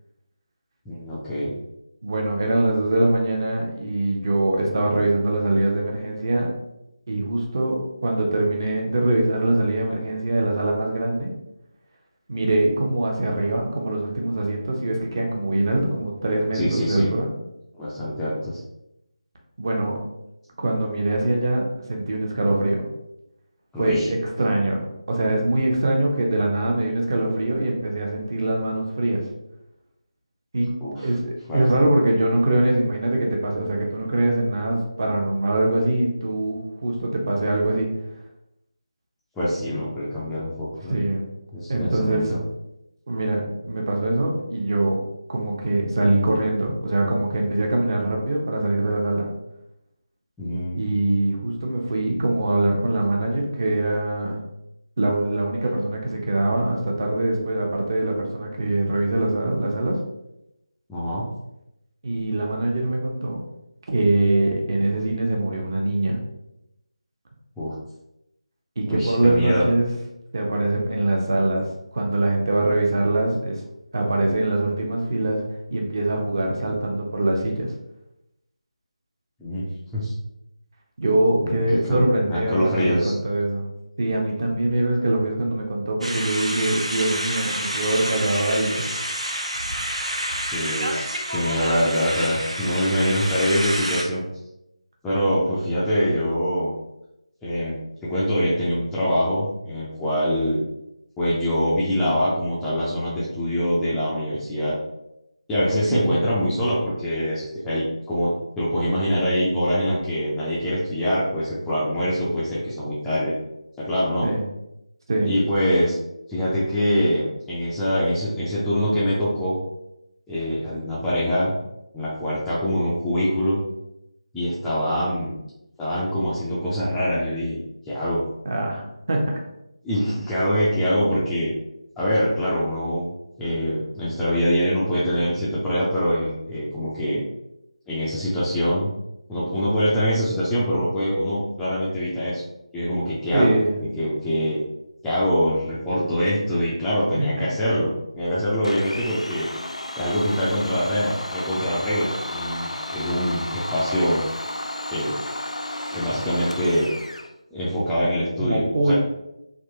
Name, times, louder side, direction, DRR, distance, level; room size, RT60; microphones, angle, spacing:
voice 1, 0.9-1.5 16.5-17.1 17.7-18.6 23.7-24.1 30.8-31.1 31.5-31.6 39.4-41.0 41.5-42.4 50.4-50.8 60.9-61.3 67.6-67.7 68.9-69.7 79.4-79.6 79.9-80.1 81.4-82.0 82.3-83.1 90.5-94.2 95.0-96.8 97.4-97.7 98.1-100.6 101.2-104.7 105.5-113.3 113.8-114.3 115.2-116.0 116.3-119.6 120.3-121.5 121.9-123.6 124.3-125.4 125.8-127.6 127.9-128.2 129.8-131.5 132.0-133.1 133.4-137.2 137.9-138.9 139.3-142.4 142.7-144.6 145.0-149.5 150.0-154.3 154.9-155.1 155.9-156.9 157.5-158.9, equal, 5° left, -10 dB, 0.3 m, -24 dB
voice 2, 2.0-6.5 7.1-11.3 12.3-17.3 19.6-20.0 20.6-22.9 23.8-29.2 30.5-30.7 31.0-37.9 40.9-41.2 41.7-42.3 43.1-45.0 45.3-49.3 50.8-54.4 55.0-60.0 62.0-63.4 63.9-66.2 68.8-69.9 70.3-71.7 71.9-73.6 73.9-75.4 75.7-77.7 81.0-83.7 84.0-88.8 105.9-106.2 114.2-114.4 115.1-115.3 128.4-129.2 143.3-143.7 147.2-147.5 158.4-158.9, right 1 dB, 40° right, 0 dB, 0.7 m, -23 dB
sound 1, 86.0-94.0, right 1 dB, 80° right, 0.7 m, -29 dB
Domestic sounds home sounds, 148.6-157.3, left 1 dB, 80° left, 0.4 m, -33 dB
3.6 x 2.5 x 2.8 m, 0.85 s
figure-of-eight pair, 160°, 3 cm